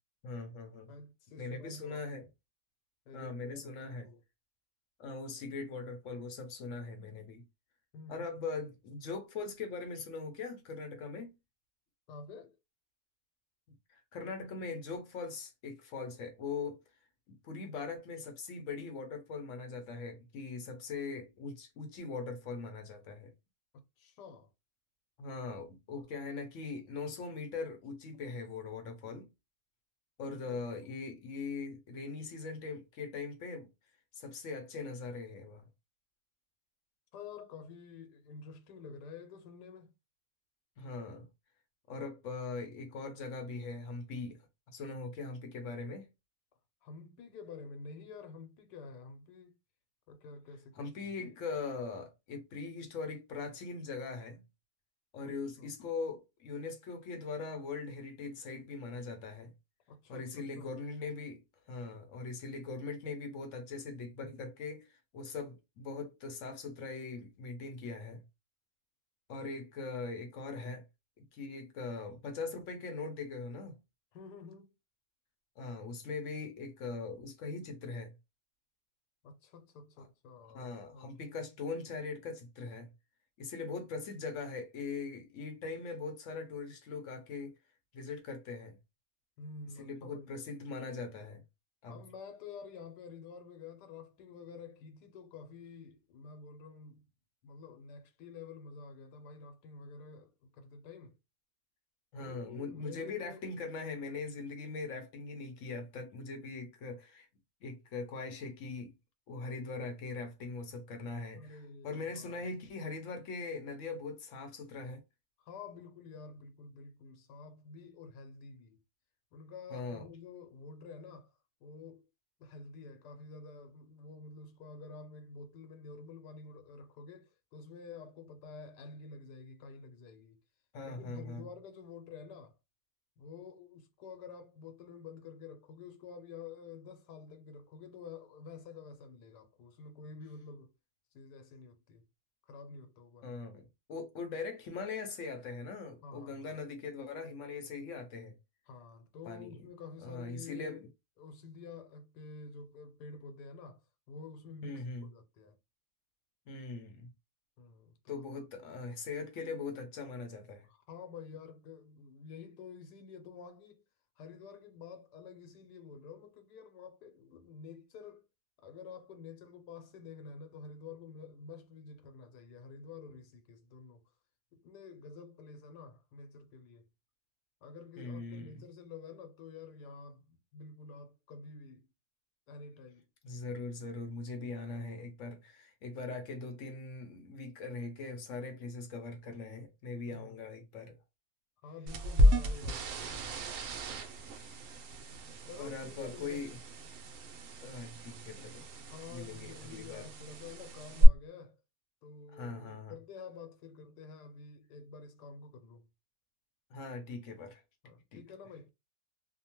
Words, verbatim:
हाँ हाँ हाँ, हद से मैंने भी सुना है। स्नोफॉल। हाँ, मैंने सुना है। हैरीटेज। हाँ, वो सीक्रेट वाटरफॉल वो सब सुना है मैंने भी। और हम्म। अब अ, जोग फॉल्स के बारे में सुना हो क्या, कर्नाटका में? कहाँ पे? कर्नाटक में जोग फॉल्स एक फॉल्स है वो। पूरी भारत में सबसे बड़ी वाटरफॉल माना जाता है, कि सबसे ऊंच ऊंची वाटरफॉल माना जाता है। अच्छा। हाँ, वो क्या है ना कि नौ सौ मीटर ऊंची पे है वो वाटरफॉल। और अ, ये ये रेनी सीजन के टाइम पे सबसे अच्छे नज़ारे हैं वहाँ। हाँ यार, काफी इंटरेस्टिंग लग रहा है ये तो सुनने में। हाँ, और अब अ, एक और जगह भी है, हम्पी। सुना हो क्या हम्पी के बारे में? हम्पी के बारे में नहीं यार, हम्पी क्या है? हम्पी का क्या, कैसे क्या हम्पी सीन है? एक अ, एक प्री हिस्टोरिक प्राचीन जगह है। और उस अच्छा इसको यूनेस्को के द्वारा वर्ल्ड हेरिटेज साइट भी माना जाता है। अच्छा और अच्छा इसीलिए अच्छा। गवर्नमेंट ने भी, हाँ, और इसीलिए गवर्नमेंट ने भी बहुत अच्छे से देखभाल करके वो सब बहुत साफ सुथराई मेंटेन किया है। और एक अ, एक और है कि एक पचास रुपए के नोट देखे हो ना? हम्म हम्म हम्म। हाँ, उसमें भी एक अ, उसका ही चित्र है। अच्छा अच्छा अच्छा अच्छा। हाँ, हाँ हम्पी का स्टोन चैरियट का चित्र है। इसीलिए बहुत प्रसिद्ध जगह है ये। ये टाइम में बहुत सारा टूरिस्ट लोग आके विजिट करते हैं। हम्म। इसीलिए अच्छा बहुत भाई। प्रसिद्ध माना जाता है। अब अब मैं तो यार यहाँ पे हरिद्वार में गया था, राफ्टिंग वगैरह की थी तो काफी, मैं बोल रहा हूँ, मतलब नेक्स्ट ही लेवल मजा आ गया था भाई राफ्टिंग वगैरह करते टाइम। हाँ, तो मु, मुझे मेरे भी को, राफ्टिंग करना है। मैंने जिंदगी में राफ्टिंग ही नहीं किया अब तक। मुझे भी एक एक ख्वाहिश है कि वो हरिद्वार आके राफ्टिंग वो सब करना है। अरे और मैंने सुना है यार, कि हरिद्वार के नदियाँ बहुत साफ सुथरा है। हाँ बिल्कुल यार, बिल्कुल बिल्कुल साफ भी और हेल्दी भी। उनका वो हाँ जो वाटर है ना, वो हेल्दी है काफी ज्यादा। वो मतलब उसको अगर आप एक बोतल में नॉर्मल पानी को रखोगे तो उसमें आपको पता है एलगी लग जाएगी, काई लग जाएगी। हाँ लेकिन हाँ हाँ हरिद्वार का जो वाटर है ना, वो, उसको अगर आप बोतल में बंद करके रखोगे, उसको आप यहाँ दस साल तक भी रखोगे तो वै- वैसा का वैसा मिलेगा आपको। उसमें कोई भी मतलब चीज ऐसी नहीं होती, खराब नहीं होता वो पानी। हाँ। वो वो डायरेक्ट हिमालय से आते हैं ना? हाँ वो गंगा हाँ नदी के द्वारा हिमालय से ही आते हैं हाँ। तो पानी। उसमें काफी सारी हाँ, इसीलिए। औषधिया के जो पेड़ पौधे हैं ना, वो उसमें हम्म मिक्स हो हम्म जाते हैं। हम्म हम्म। तो तो बहुत अ, सेहत के लिए बहुत अच्छा माना जाता है। हाँ भाई यार, क- यही तो, इसीलिए तो वहाँ की हरिद्वार की बात अलग इसीलिए बोल रहा हूँ मैं, क्योंकि यार वहाँ पे नेचर, अगर आपको नेचर को पास से देखना है ना तो हरिद्वार को मस्ट विजिट करना चाहिए। हरिद्वार और ऋषिकेश दोनों इतने गजब प्लेस है ना नेचर के लिए। अगर कि आपको हम्म। नेचर से लव है ना तो यार यहाँ बिल्कुल आप कभी भी, एनी टाइम। जरूर जरूर, मुझे भी आना है एक बार। एक बार आके दो तीन वीक रह के सारे प्लेसेस कवर करना है। मैं भी आऊंगा एक बार। हाँ बिल्कुल यार, आओ आओ कभी भी। चलो और आप ठीक है कोई, भाई। हाँ, ठीक है चलो, हाँ मिलेंगे क्योंकि अभी अगली यार बार। थोड़ा सा ना काम आ गया है, हाँ तो हाँ हाँ करते हैं बात, फिर करते हैं। अभी एक बार इस काम को कर लूँ। हाँ, ठीक है बार। हाँ ठीक ठीक है ना है। भाई।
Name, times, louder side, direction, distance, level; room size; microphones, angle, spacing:
voice 1, 0.2-0.9 1.4-2.3 3.1-4.1 5.0-7.4 8.1-11.3 13.9-16.8 17.3-23.3 25.2-29.3 30.2-33.7 34.1-35.6 40.8-41.3 41.9-44.5 44.7-46.1 50.8-54.4 55.1-59.5 60.1-61.4 61.7-68.2 69.3-70.8 71.2-73.8 75.6-78.1 80.0-80.1 80.5-82.9 83.4-87.5 87.9-88.8 89.8-91.4 91.8-92.0 102.1-107.3 107.6-108.9 109.3-115.0 119.7-120.1 130.7-131.5 143.2-148.4 149.2-149.6 150.0-150.9 154.6-155.1 156.5-157.1 158.1-160.7 178.0-178.6 183.2-191.0 194.2-194.7 195.6-196.6 197.6-198.6 199.1-200.1 202.3-202.9 206.7-207.6 208.1-208.2, left 4 dB, 70° left, 0.8 m, -41 dB
voice 2, 0.9-2.2 3.1-4.2 7.9-8.2 12.1-12.6 23.7-24.5 30.5-30.9 37.1-39.9 46.8-49.5 50.1-51.1 55.2-55.7 59.9-60.7 74.1-74.7 79.2-81.4 89.4-90.3 91.9-97.0 97.4-101.2 102.2-103.4 111.3-112.5 115.4-118.8 119.3-121.3 121.6-122.0 122.4-130.4 130.8-132.6 133.2-140.7 141.1-142.1 142.5-143.4 146.0-146.5 148.7-150.9 151.2-155.6 157.6-158.4 160.7-163.8 164.2-168.2 168.6-174.0 174.5-176.8 177.6-181.9 182.5-183.0 190.1-190.4 191.6-193.3 195.4-196.4 198.8-201.6 202.0-205.9 207.8-208.7, left 4 dB, 90° left, 1.2 m, -49 dB
sound 1, 191.9-201.0, equal, 70° right, 1.0 m, -33 dB
2.7 x 2.1 x 2.9 m
omnidirectional pair, 1.7 m